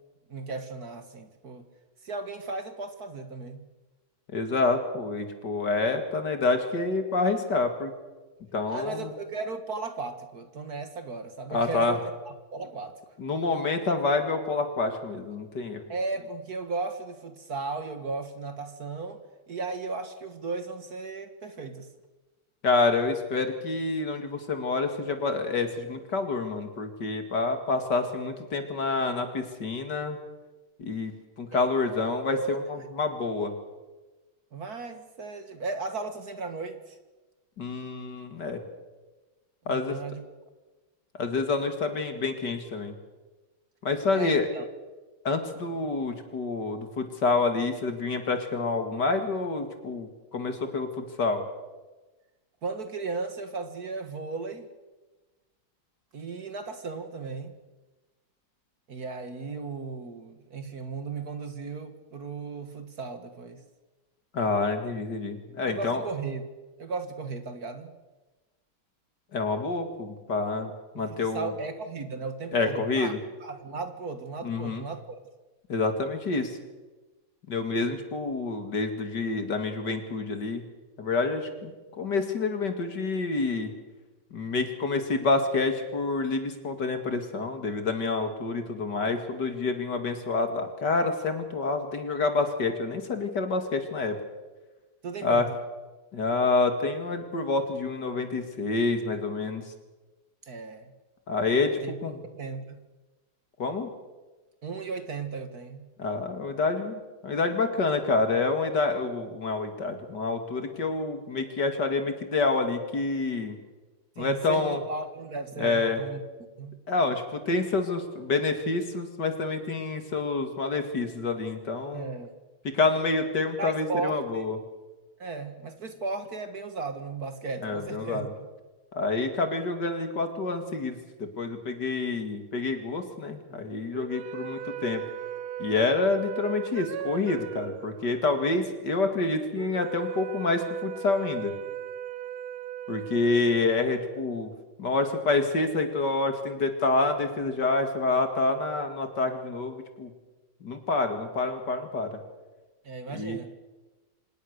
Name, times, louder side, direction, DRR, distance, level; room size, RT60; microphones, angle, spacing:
voice 1, 0.3-1.7 2.0-3.6 8.7-13.0 15.9-19.2 19.5-21.9 31.5-31.7 32.3-32.6 34.5-37.0 39.7-40.2 44.1-44.6 52.6-54.7 56.1-57.5 58.9-63.6 65.7-66.5 66.8-67.9 71.0-73.1 73.4-75.2 95.0-95.6 100.4-100.9 101.8-102.0 102.4-102.9 104.6-105.9 114.2-116.2 116.6-116.8 121.9-122.3 123.6-124.5 125.2-128.3 152.8-153.5, right 4 dB, 50° right, 8 dB, 1.9 m, -35 dB
voice 2, 4.3-7.9 8.5-9.1 11.5-12.0 13.2-15.8 22.6-30.2 30.8-33.5 37.6-38.6 39.7-40.0 41.2-43.0 43.8-44.5 45.2-51.4 64.3-66.0 69.3-71.5 72.5-73.2 74.4-74.8 75.7-76.6 77.5-80.6 81.0-81.7 82.0-83.7 84.3-94.2 95.2-95.5 96.1-99.7 101.3-102.2 103.6-103.9 106.0-113.6 114.2-114.8 115.6-116.0 116.9-122.1 122.6-124.6 127.6-128.3 128.9-135.0 135.6-141.5 142.9-144.5 144.8-150.1 150.6-152.2 153.1-153.4, left 3 dB, 55° left, 7 dB, 2.8 m, -28 dB
sound 1, 133.9-144.3, right 10 dB, 80° right, 1.8 m, -38 dB
26.0 x 19.5 x 6.7 m, 1.2 s
omnidirectional pair, 2.3 m